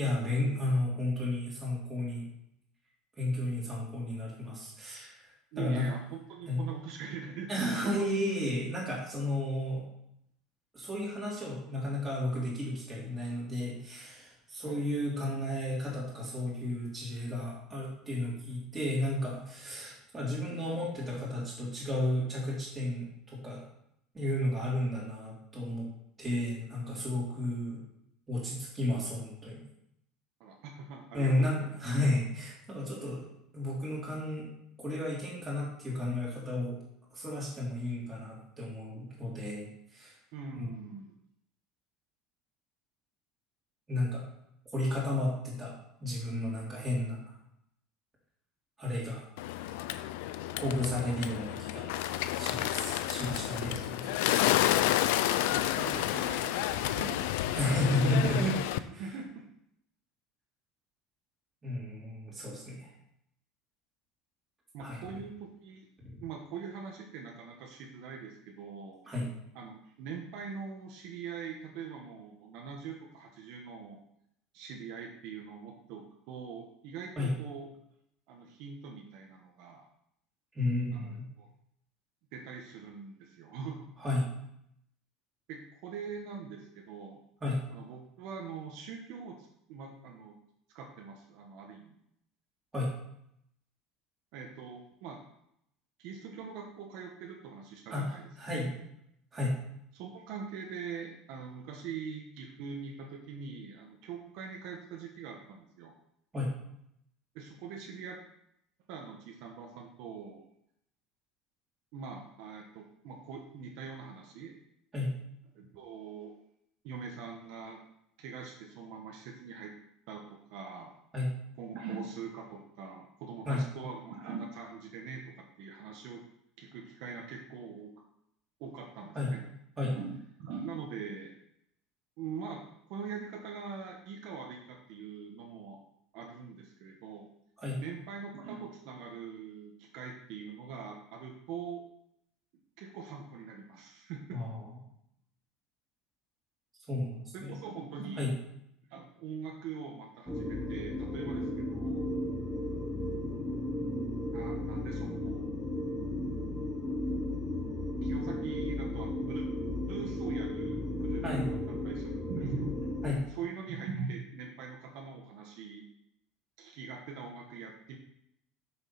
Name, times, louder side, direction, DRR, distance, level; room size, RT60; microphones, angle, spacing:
voice 1, 0.0-2.3 3.2-5.9 6.5-6.7 7.5-9.8 10.7-23.6 24.1-25.9 26.2-27.8 28.3-29.6 31.1-33.3 33.5-34.5 34.8-36.8 37.1-40.1 40.6-40.7 43.9-44.2 44.7-45.7 46.0-47.3 48.8-49.2 50.5-51.9 52.4-54.5 57.5-58.5 58.9-59.1 61.6-62.9 64.8-65.0 66.0-66.2 69.1-69.3 77.2-77.3 80.5-81.3 84.0-84.3 87.4-87.6 92.7-92.9 97.9-98.7 99.3-99.6 106.3-106.5 114.9-115.2 121.1-121.4 123.5-123.6 129.1-129.3 129.8-129.9 137.6-137.8 144.3-144.6 146.9-147.5 148.2-148.3 161.2-161.5 163.0-163.2, left 1 dB, 10° right, -6 dB, 3.1 m, -33 dB
voice 2, 5.5-8.1 14.6-14.8 30.4-31.8 40.3-41.1 55.2-57.3 57.7-58.3 59.0-59.5 64.7-65.9 66.2-69.0 69.5-74.0 74.5-77.7 78.3-79.8 80.9-81.5 82.3-83.9 85.5-87.2 87.7-90.3 90.7-92.0 94.3-95.2 96.0-98.8 99.9-105.9 107.3-108.2 108.9-110.4 111.9-114.6 115.5-116.3 116.8-117.8 118.2-119.7 120.1-120.9 121.6-126.2 126.6-127.9 128.6-129.4 129.8-131.3 132.2-135.8 136.1-137.2 137.8-141.8 142.8-144.4 147.3-148.3 148.9-152.0 154.3-155.5 158.0-159.5 159.9-161.2 161.7-162.7 163.3-165.8 166.6-168.0, right 6 dB, 55° right, 1 dB, 1.3 m, -43 dB
Bird, 49.4-58.8, left 13 dB, 90° left, 0.5 m, -30 dB
sound 1, 150.3-163.1, left 1 dB, 5° left, 1.1 m, -35 dB
7.5 x 6.4 x 5.8 m, 0.75 s
cardioid pair, 175°, 0 cm